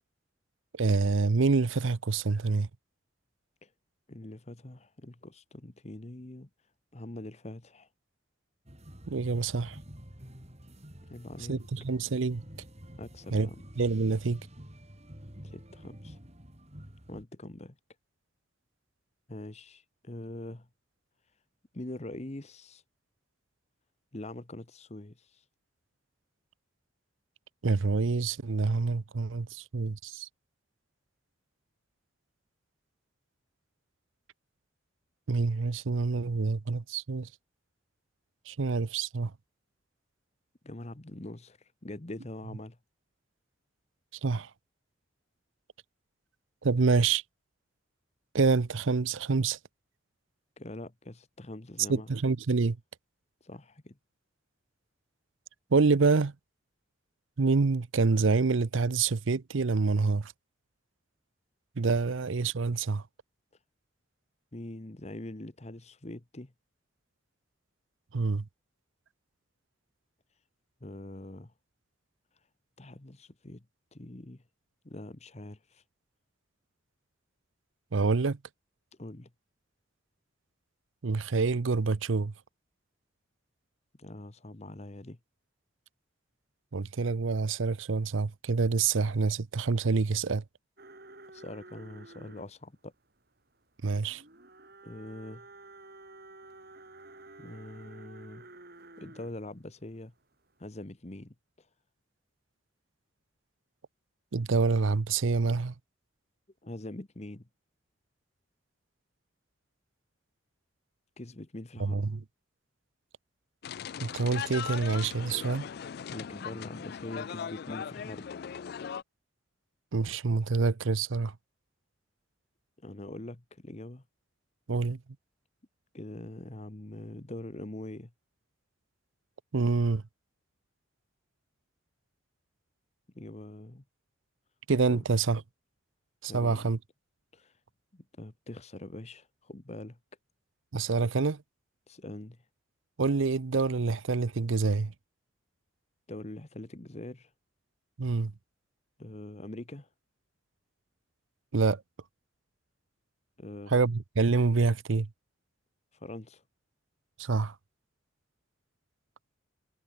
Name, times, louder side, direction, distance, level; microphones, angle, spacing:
voice 1, 0.7-2.7 9.1-9.8 11.5-12.4 13.3-13.5 13.8-14.4 27.6-30.3 35.3-37.3 38.5-39.3 44.2-44.5 46.6-47.2 48.3-49.6 51.9-52.8 55.7-56.3 57.4-60.3 61.8-63.0 68.1-68.4 77.9-78.4 81.0-82.3 86.7-90.4 93.8-94.2 104.3-105.7 111.8-112.2 114.0-115.7 119.9-121.4 124.7-125.0 129.5-130.0 134.7-135.4 136.2-136.8 140.7-141.4 143.0-144.9 148.0-148.3 151.5-151.8 153.7-155.1 157.2-157.6, right 4 dB, 80° right, 0.6 m, -27 dB
voice 2, 4.1-6.5 6.9-7.9 11.0-11.6 13.0-13.6 15.4-16.2 17.1-17.8 19.3-20.7 21.7-22.8 24.1-25.4 40.6-42.8 50.6-52.1 53.4-54.0 62.0-62.1 64.5-66.5 70.8-71.5 72.8-73.6 73.9-74.4 74.8-75.8 79.0-79.3 84.0-85.2 91.3-92.9 94.8-95.5 97.4-98.5 99.0-100.1 100.6-101.7 106.6-107.5 111.2-112.0 116.1-118.3 122.8-124.0 125.9-128.1 133.1-133.8 134.9-135.0 136.3-136.7 137.3-137.5 137.9-140.0 141.9-142.4 146.1-147.3 149.0-149.9 153.4-153.7 155.9-156.4, left 1 dB, 35° left, 1.2 m, -43 dB
Noisy Xylophone Snare and Cymbal Ambience, 8.7-17.3, equal, 35° right, 5.6 m, -49 dB
sound 1, 90.8-99.4 99.9-100.2 100.5-100.6, right 2 dB, 50° right, 4.7 m, -51 dB
sound 2, 113.6-119.0, left 7 dB, 55° left, 0.3 m, -39 dB
head